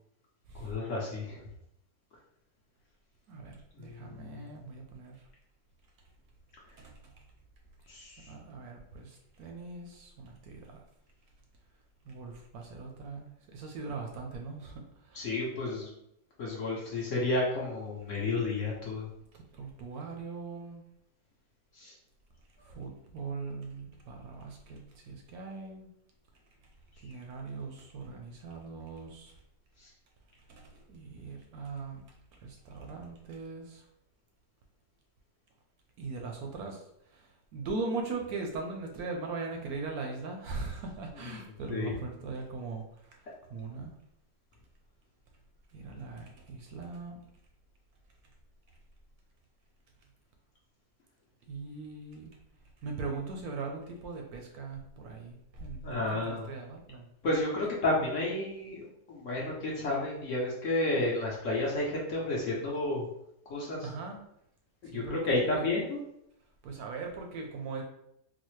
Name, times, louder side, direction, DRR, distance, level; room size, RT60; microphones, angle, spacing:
voice 1, 0.6-1.4 3.7-4.2 7.9-8.3 15.1-15.9 16.4-19.1 21.7-21.9 27.1-27.2 29.8-29.9 41.2-41.4 41.7-41.9 55.8-56.4 57.2-63.1 63.5-63.9 64.8-66.0, left 2 dB, 60° left, -4 dB, 0.9 m, -31 dB
voice 2, 3.3-5.2 6.8-6.9 8.3-10.8 12.1-15.3 19.3-20.8 22.6-25.9 27.0-29.3 30.5-32.0 32.4-33.8 36.0-36.8 37.1-43.2 43.5-44.0 45.7-47.2 51.5-52.4 52.8-57.1 63.8-64.2 64.9-65.2 65.5-65.6 66.6-67.8, right 4 dB, 70° right, 2 dB, 1.0 m, -40 dB
4.0 x 2.0 x 3.1 m, 0.77 s
omnidirectional pair, 1.8 m